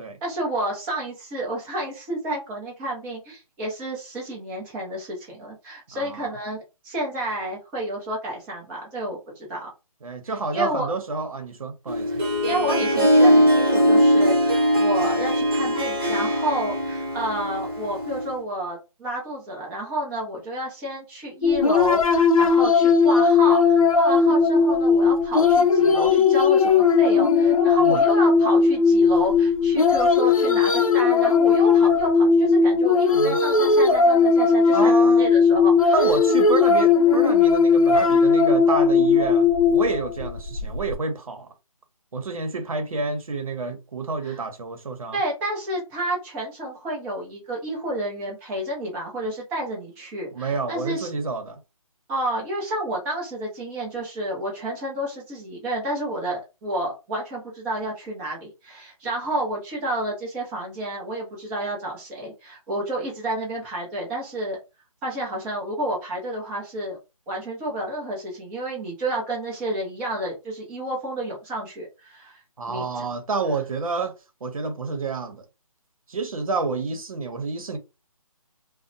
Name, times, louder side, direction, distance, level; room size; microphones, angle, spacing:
voice 1, 0.2-9.7 10.2-10.9 12.1-35.9 44.2-44.4 45.1-51.1 52.1-64.6 65.0-67.0 67.3-72.4 72.7-73.0, right 1 dB, 10° right, 0.6 m, -30 dB
voice 2, 5.9-6.3 10.0-12.2 27.8-28.0 33.1-33.4 34.7-35.3 35.9-41.5 42.1-45.2 50.3-51.6 72.6-74.1 74.4-75.4 76.1-77.8, right 3 dB, 70° right, 0.9 m, -29 dB
Harp, 11.9-18.4, equal, 40° right, 1.1 m, -20 dB
sound 1, 21.4-41.0, left 5 dB, 70° left, 0.6 m, -18 dB
2.7 x 2.1 x 2.6 m
figure-of-eight pair, 160°, 19 cm